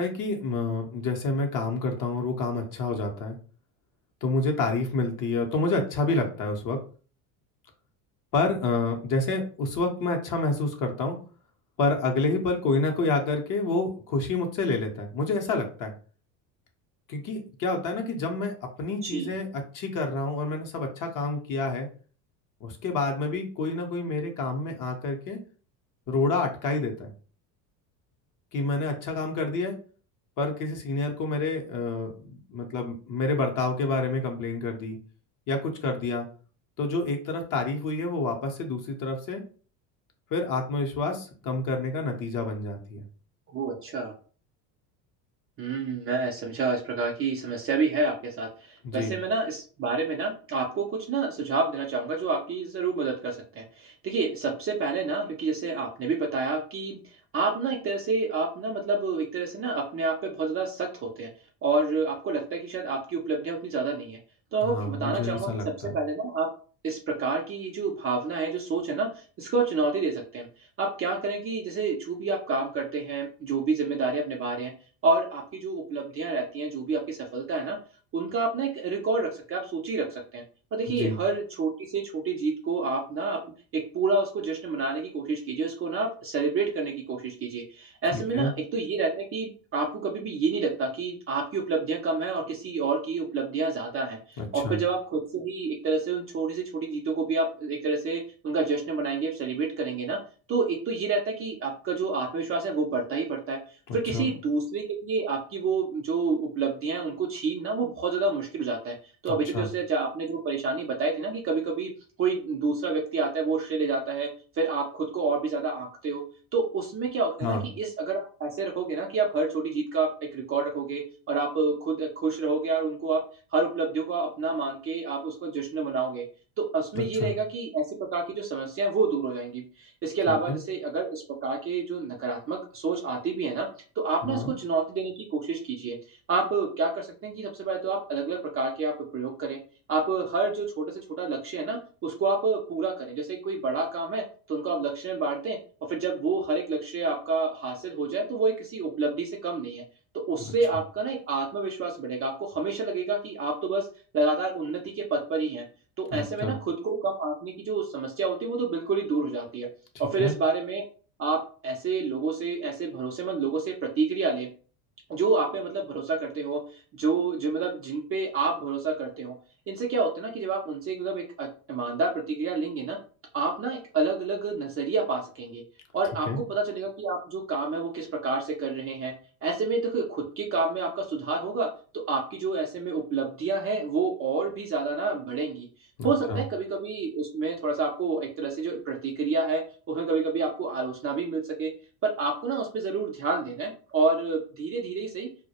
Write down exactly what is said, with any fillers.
है कि म जैसे मैं काम करता हूँ और वो काम अच्छा हो जाता है, तो मुझे तारीफ़ मिलती है, तो मुझे अच्छा भी लगता है उस वक़्त। पर अ, जैसे उस वक़्त मैं अच्छा महसूस करता हूँ, पर अगले ही पल कोई न कोई आकर के वो खुशी मुझसे ले लेता है। मुझे ऐसा लगता है, क्योंकि क्या होता है ना कि जब मैं अपनी जी, चीज़ें अच्छी कर रहा हूँ और मैंने सब अच्छा काम किया है, उसके बाद में भी कोई न कोई मेरे काम में आकर के रोड़ा अटका ही देता है। कि मैंने अच्छा काम कर दिया है, पर किसी सीनियर को मेरे अ, मतलब मेरे बर्ताव के बारे में कंप्लेन कर दी या कुछ कर दिया, तो जो एक तरफ तारीफ़ हुई है, वो वापस से दूसरी तरफ से फिर आत्मविश्वास कम करने का नतीजा बन जाती है। ओह! अच्छा। हुँ, मैं समझा इस प्रकार की समस्या भी है आपके साथ। जी। वैसे मैं ना इस बारे में ना आपको कुछ ना सुझाव देना चाहूँगा जो आपकी ज़रूर मदद कर सकते हैं। देखिए, सबसे पहले ना क्योंकि जैसे आपने भी बताया कि आप ना एक तरह से आप ना मतलब एक तरह से ना अपने आप पे बहुत ज़्यादा सख्त होते हैं और आपको लगता है कि शायद आपकी उपलब्धियाँ उतनी ज़्यादा नहीं हैं। तो मैं हाँ, आपको बताना मुझे चाहूँगा ऐसा कि सबसे लगता है। पहले ना आप इस प्रकार की जो भावना है, जो सोच है ना, इसको आप चुनौती दे सकते हैं। आप क्या करें कि जैसे जो भी आप काम करते हैं, जो भी ज़िम्मेदारियाँ आप निभा रहे हैं, और आपकी जो उपलब्धियाँ रहती हैं, जो भी आपकी सफलता है ना, उनका आप ना एक रिकॉर्ड रख सकते हैं, आप सूची रख सकते हैं। और देखिए, जी, हर छोटी से छोटी जीत को आप ना अप एक पूरा उसको जश्न मनाने की कोशिश कीजिए, उसको ना आप सेलिब्रेट करने की कोशिश कीजिए। ऐसे ठीक में है। ना एक तो ये रहता है कि आपको कभी भी ये नहीं लगता कि आपकी उपलब्धियाँ कम हैं और किसी और की उपलब्धियाँ ज़्यादा हैं। और अच्छा, फिर जब आप खुद से ही एक तरह से उन छोटी से छोटी जीतों को भी आप एक तरह से उनका जश्न मनाएँगे, आप सेलिब्रेट करेंगे ना, तो एक तो ये रहता है कि आपका जो आत्मविश्वास है, वो बढ़ता ही बढ़ता है। फिर अच्छा, किसी दूसरे के लिए आपकी वो जो उपलब्धियाँ हैं उनको छीनना वो बहुत ज़्यादा मुश्किल हो जाता है। तो अभी तक अच्छा, जैसे ज आपने जो परेशानी बताई थी ना कि कभी-कभी कोई दूसरा व्यक्ति आता है वो श्रेय ले जाता है, फिर आप खुद को और भी ज़्यादा आँकते हो। तो उसमें क्या होता है ना हाँ, कि इस अगर आप ऐसे रखोगे ना कि आप हर छोटी जीत का आप एक रिकॉर्ड रखोगे और आप खुद खुश रहोगे और उनको आप हर उपलब्धियों को अपना मान के आप उसको जश्न मनाओगे, तो उसमें ये अच्छा, रहेगा कि ऐसे प्रकार की जो समस्या है वो दूर हो जाएँगी। इसके ठीक अलावा है। जैसे अगर इस प्रकार के जो नकारात्मक सोच आती भी है ना, तो आप ना हाँ, इसको चुनौती देने की कोशिश कीजिए। आप क्या कर सकते हैं कि सबसे पहले तो आप अलग-अलग प्रकार के आप प्रयोग करें। आप हर जो छोटे से छोटा लक्ष्य है ना, उसको आप पूरा करें। जैसे कोई बड़ा काम है, तो उनको आप लक्ष्य में बाँट दें और फिर जब वो हर एक लक्ष्य आपका हासिल हो जाए, तो वो एक किसी उपलब्धि से कम नहीं है। तो उससे अच्छा, आपका ना एक आत्मविश्वास बढ़ेगा। आपको हमेशा लगेगा कि आप तो बस लगातार उन्नति के पथ पर ही हैं। तो ऐसे में अच्छा, ना खुद को कम आँकने की जो समस्या होती है, वो तो बिल्कुल ही दूर हो जाती है। और ठीक फिर है। इस बारे में आप ऐसे लोगों से ऐसे भरोसेमंद लोगों से प्रतिक्रिया लें जो आप पे मतलब भरोसा करते हो, जो जो मतलब जिन पे आप भरोसा करते हो। इनसे क्या होता है ना कि जब आप उनसे मतलब एक अ, ईमानदार प्रतिक्रिया लेंगे ना, तो आप ना एक अलग-अलग नज़रिया पा सकेंगे और ठीक है। आपको पता चलेगा कि आप जो काम है वो किस प्रकार से कर रहे हैं। ऐसे में देखिए खुद के काम में आपका सुधार होगा, तो आपकी जो ऐसे में उपलब्धियाँ हैं वो और भी ज़्यादा ना बढ़ेंगी। हो सकता अच्छा, है कभी-कभी उसमें थोड़ा-सा आपको एक तरह से जो प्रतिक्रिया है, उसमें कभी-कभी आपको आलोचना भी मिल सके, पर आपको ना उस पे ज़रूर ध्यान देना है और धीरे-धीरे ही सही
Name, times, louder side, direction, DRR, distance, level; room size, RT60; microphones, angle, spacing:
voice 1, 0.0-3.4 4.2-6.8 8.3-11.2 11.8-15.9 17.1-21.9 22.6-25.4 26.1-27.1 28.5-29.8 30.4-35.0 35.5-36.3 36.8-39.4 40.3-43.0 48.8-49.1 64.6-65.9 80.9-81.2 88.1-88.5 94.4-94.8 103.9-104.3 109.5-109.7 117.4-117.6 126.9-127.3 130.3-130.6 134.2-134.5 156.1-156.5 160.2-160.3 176.3-176.4 186.0-186.4, left 3 dB, 40° left, 3 dB, 0.7 m, -28 dB
voice 2, 43.5-44.1 45.6-57.0 57.3-61.3 61.6-64.2 64.5-65.6 65.9-66.5 66.8-69.1 69.4-70.5 70.8-74.7 75.0-77.8 78.1-80.4 80.7-83.4 83.7-100.2 100.5-103.6 103.9-109.0 109.2-111.9 112.2-114.3 114.5-116.2 116.5-123.2 123.5-126.2 126.6-127.9 128.1-133.7 134.0-139.6 139.9-145.6 145.9-149.8 150.3-153.9 154.1-155.7 156.0-159.7 160.0-160.8 161.2-164.5 165.1-169.3 169.7-173.0 173.3-175.6 175.9-179.1 179.4-181.7 181.9-185.7 186.0-189.6 189.9-191.7 192.0-195.3, right 4 dB, 30° right, 1 dB, 0.4 m, -28 dB
2.2 x 2.1 x 2.8 m, 0.39 s
supercardioid pair, 95°, 48 cm